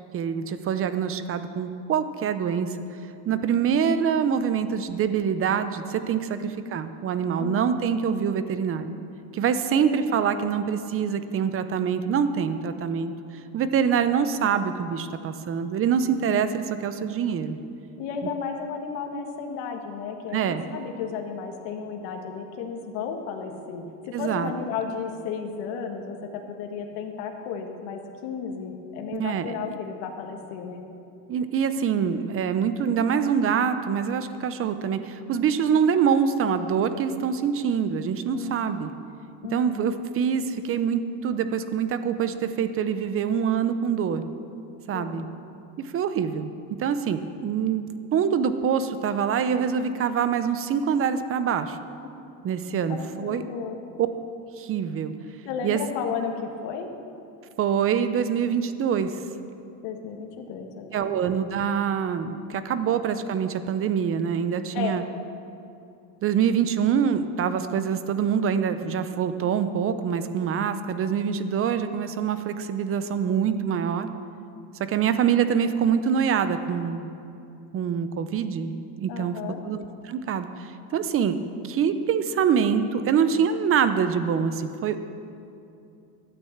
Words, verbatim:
que ele foi diagnosticado com qualquer doença, na primeira movimento de debilidade, você tem que sacrificar o animal, não tem que ouvir o veterinário, que vai sempre falar que não precisa, que tem um tratamento. Não tem tratamento. O veterinário não sabe o que o bicho está passando, ele não se interessa, ele só quer o seu dinheiro. E ainda mais um animal nessa idade, né? Que a É, gente sabe que os animais têm uma idade ali que eles vão falecer. Se fosse um exato. animal de seis anos, você até poderia tentar coisas, mas quinze é meio natural É, que ele vá falecer, né? E, e, assim, é muito, ainda mais um gato, mas eu acho que o cachorro também. Os bichos não demonstram a dor que eles estão sentindo, a gente não sabe. Então eu fiz, fiquei muito, depois com muita culpa de ter feito ele viver um ano com dor, sabe? E foi horrível. Então, assim, o fundo do poço estava lá e eu resolvi cavar mais uns cinco andares para baixo nesse ano. Foi horrível. Você E lembra assim, qual ano que foi? foi dois mil e vinte e dois. dois mil e vinte e dois, Que é o ok. ano da que acabou praticamente a pandemia, né? Ainda tinha É, dois mil e vinte e um, tava as coisas, todo mundo ainda já voltou um pouco, mas com máscara. dois mil e vinte e dois já começou uma flexibilização muito maior. Só que a minha família também ficou muito noiada com, com Covid, então ficou aham. todo mundo trancado. Então, assim, que pensamento. Eu não tinha nada de bom, assim, foi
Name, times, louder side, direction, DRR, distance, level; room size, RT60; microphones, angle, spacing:
voice 1, 0.1-2.7 3.3-8.9 9.3-13.1 13.5-17.6 20.3-20.6 24.1-24.5 29.1-29.8 31.3-38.9 39.5-44.2 44.9-45.3 45.9-46.5 46.8-47.8 48.1-51.8 52.4-53.4 54.6-55.1 55.6-55.8 57.6-59.2 60.9-65.0 66.2-74.1 74.8-77.1 77.7-79.3 79.6-85.0, right 7 dB, 30° right, 11 dB, 0.7 m, -25 dB
voice 2, 6.4-6.8 7.4-7.8 9.7-9.8 18.0-30.8 38.3-38.9 39.4-40.0 44.9-45.2 52.9-53.8 55.4-56.9 59.8-61.1 64.7-64.9 79.1-79.6, left 6 dB, 60° left, 3 dB, 1.7 m, -34 dB
13.0 x 9.0 x 7.3 m, 2.6 s
supercardioid pair, 125°, 47 cm